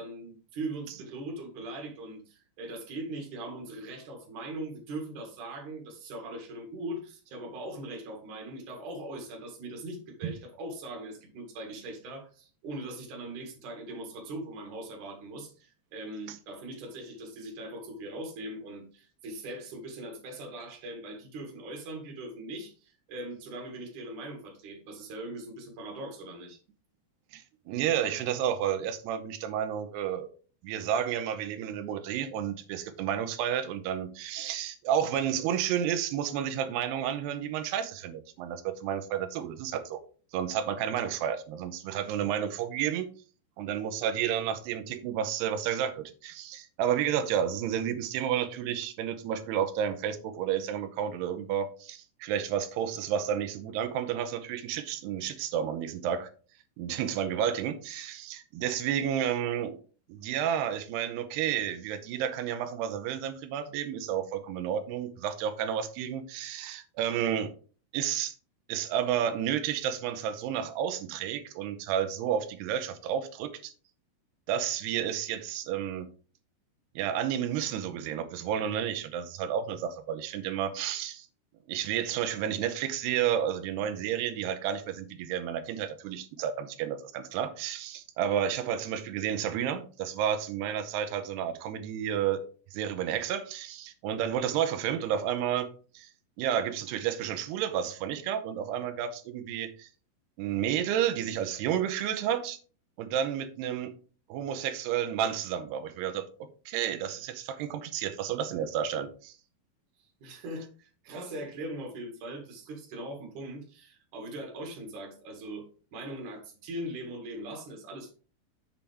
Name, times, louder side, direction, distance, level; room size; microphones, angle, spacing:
voice 1, 0.0-26.6 110.2-115.7 115.9-118.1, right 1 dB, 55° right, 3.2 m, -40 dB
voice 2, 27.3-30.3 30.6-40.0 40.3-43.1 43.6-56.3 56.8-59.8 60.1-67.5 67.9-68.3 68.7-73.7 74.5-76.1 77.0-81.3 81.7-92.4 92.7-95.7 95.9-96.1 96.4-99.9 100.4-102.6 103.0-103.9 104.3-106.3 106.7-109.3, right 9 dB, 85° right, 2.9 m, -31 dB
7.4 x 7.1 x 3.4 m
omnidirectional pair, 4.8 m